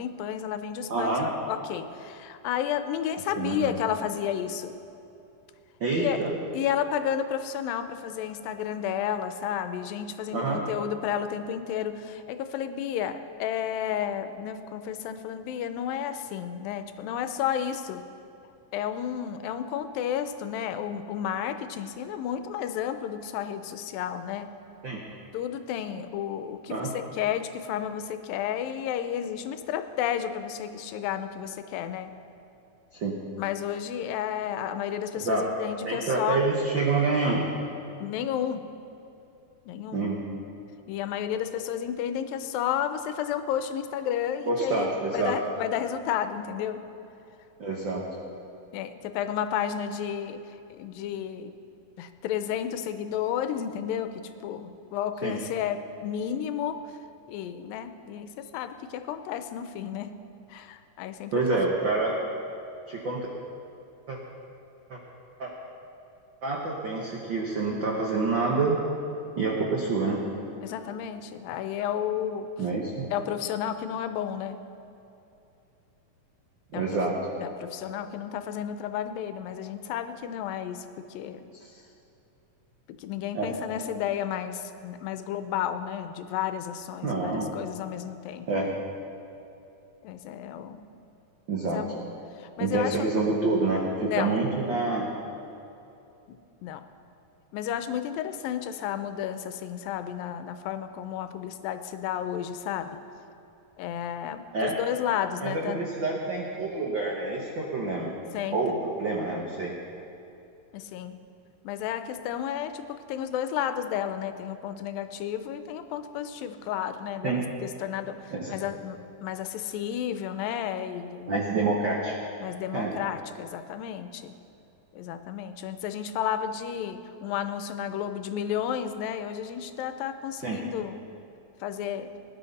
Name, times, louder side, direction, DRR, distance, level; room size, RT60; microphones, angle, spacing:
voice 1, 0.0-4.8 5.9-6.3 6.5-18.0 18.7-24.5 25.3-32.1 33.4-36.4 38.0-38.7 39.7-40.1 40.9-46.8 48.7-51.6 52.0-57.0 57.3-60.1 60.5-61.5 70.6-72.5 73.1-74.6 76.7-77.0 77.4-81.5 83.0-88.8 90.0-90.9 91.6-92.0 92.4-93.1 93.9-94.4 96.3-96.9 97.5-103.0 103.8-105.8 108.3-108.8 110.7-111.2 111.6-121.3 122.4-124.3 124.9-131.0 131.6-132.1, left 9 dB, 85° left, 10 dB, 2.4 m, -32 dB
voice 2, 0.9-1.3 3.3-3.8 5.8-6.3 10.3-10.6 24.8-25.0 26.7-26.9 32.9-33.2 35.2-35.4 35.8-37.4 39.9-40.2 44.5-45.3 47.6-48.1 55.2-55.4 61.3-62.2 62.9-63.3 64.1-64.2 64.9-65.0 65.4-65.5 66.4-68.8 69.3-70.2 72.6-73.0 76.7-77.2 83.3-83.5 87.0-87.5 88.5-88.7 91.5-91.8 92.6-95.1 104.5-104.7 105.4-108.1 108.5-108.7 109.0-109.7 117.2-117.4 118.3-118.5 121.3-122.1 122.7-122.9 130.4-130.6, right 3 dB, 90° right, -2 dB, 1.0 m, -27 dB
19.5 x 10.5 x 4.2 m, 2.8 s
omnidirectional pair, 4.0 m